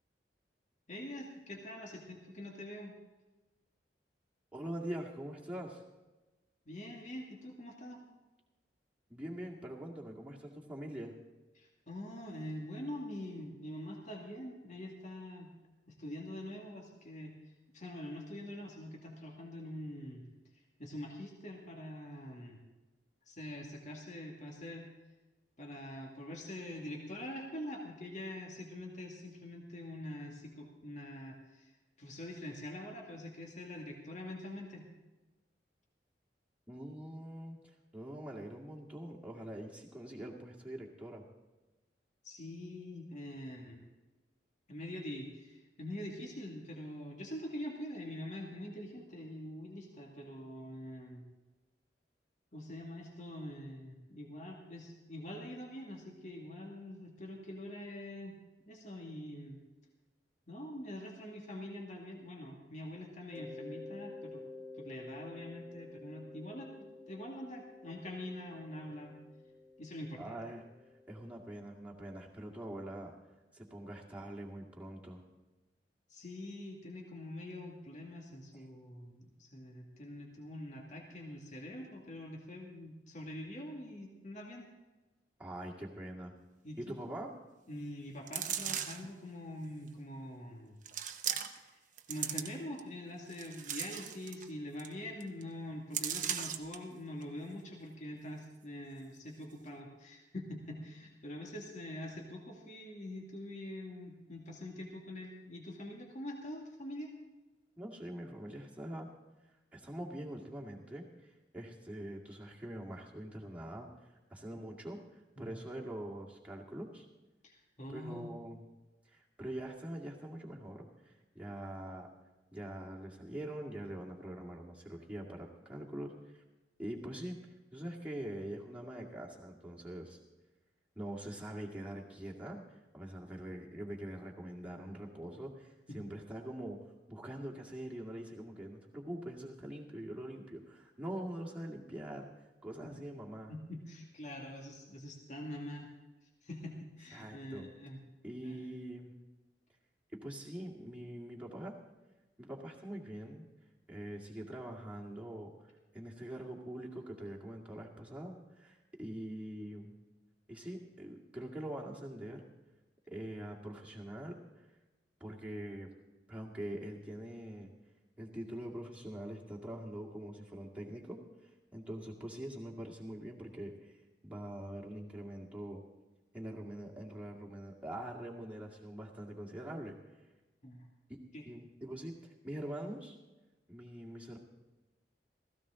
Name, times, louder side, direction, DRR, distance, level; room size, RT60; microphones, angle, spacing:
voice 1, 0.9-2.9 6.7-8.0 11.6-15.5 15.9-17.4 17.7-20.2 20.8-22.6 23.3-24.9 25.6-31.7 32.0-34.9 42.2-43.8 44.7-51.2 52.5-58.4 58.7-59.6 60.5-64.4 64.8-69.2 69.8-70.4 76.1-84.7 86.6-87.0 87.7-90.8 92.1-107.1 115.4-115.5 117.4-118.3 135.9-136.0 142.8-142.9 143.5-145.9 146.4-148.0 148.4-148.6 159.0-159.1 180.6-180.8 181.3-181.4, left 1 dB, 45° left, 0 dB, 2.2 m, -45 dB
voice 2, 4.5-5.8 9.1-11.1 36.7-37.6 37.9-41.2 70.2-70.6 71.1-73.1 73.5-75.2 78.5-78.7 85.4-86.3 86.8-87.3 107.8-109.1 109.7-113.9 114.3-117.1 117.9-118.6 119.1-122.1 122.5-126.1 126.8-127.4 127.7-130.2 131.0-132.6 132.9-136.8 137.1-142.3 142.6-143.5 147.1-147.7 148.2-149.1 150.1-151.8 152.4-153.5 153.9-155.5 155.9-160.0 160.5-162.4 163.1-164.4 165.2-165.9 166.3-167.7 168.2-171.2 171.7-173.9 174.2-175.8 176.3-180.0 181.5-183.2 183.7-184.4, right 1 dB, 10° right, -3 dB, 2.2 m, -44 dB
Mallet percussion, 63.3-71.9, left 2 dB, 15° left, 1.3 m, -51 dB
sound 1, 88.3-89.1 89.9-90.0 90.9-91.7 92.0-92.8 93.3-94.5 94.8-94.9 95.2-95.4 95.9-96.8 97.2-97.3, right 9 dB, 45° right, 1.0 m, -37 dB
16.5 x 15.5 x 3.8 m, 1.1 s
head